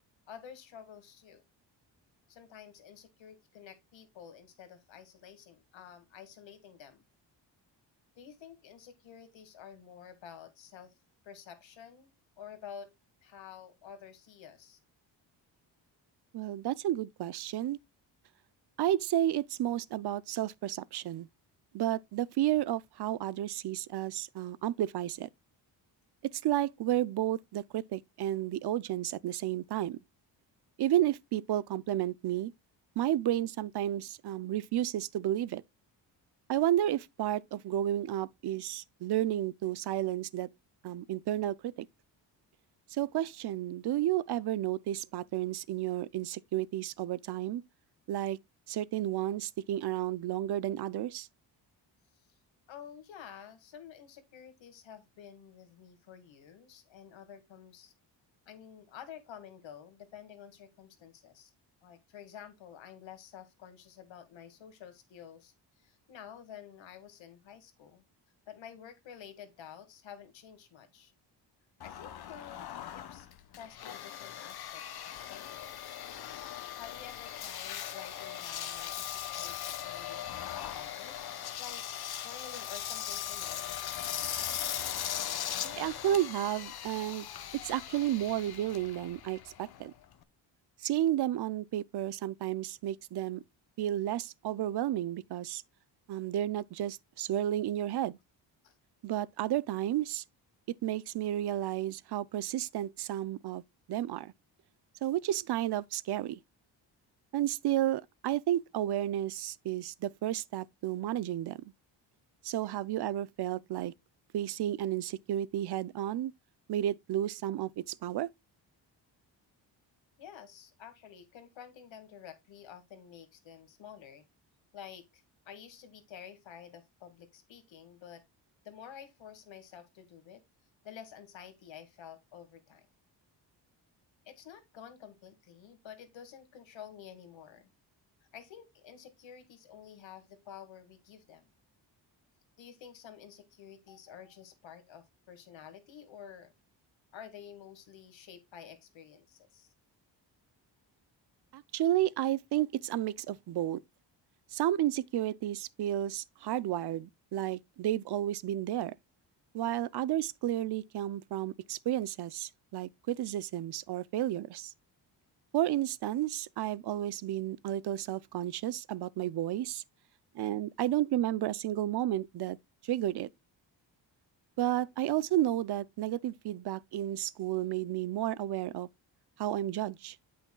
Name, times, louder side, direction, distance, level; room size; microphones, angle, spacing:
voice 1, 0.3-1.4 2.3-7.0 8.2-10.9 11.2-12.1 12.4-12.9 13.2-14.8 52.1-52.2 52.7-57.9 58.5-61.5 61.8-68.0 68.5-71.1 71.8-73.3 73.6-76.0 76.8-81.2 81.6-81.8 82.2-83.7 98.6-98.7 112.6-112.7 120.2-124.2 124.7-128.2 128.6-130.4 130.8-132.9 134.2-137.7 138.3-141.5 142.6-146.5 147.1-149.7, left 8 dB, 75° left, 2.0 m, -50 dB
voice 2, 16.3-17.8 18.8-21.3 21.7-25.3 26.2-30.0 30.8-32.5 33.0-35.6 36.5-40.5 40.8-41.9 42.9-47.6 48.1-48.4 48.7-51.3 85.6-87.3 87.6-89.9 90.8-93.4 93.8-95.6 96.1-98.2 99.0-100.2 100.8-103.6 103.9-104.3 105.0-106.4 107.3-111.6 112.4-113.9 114.3-116.3 116.7-118.3 151.5-153.8 154.5-158.9 159.5-164.7 165.5-169.8 170.3-172.6 172.8-173.3 174.6-178.9 179.4-180.2, right 12 dB, 60° right, 0.6 m, -32 dB
Engine, 71.8-90.2, left 10 dB, 55° left, 0.9 m, -39 dB
8.5 x 8.3 x 2.2 m
cardioid pair, 100°, 45 cm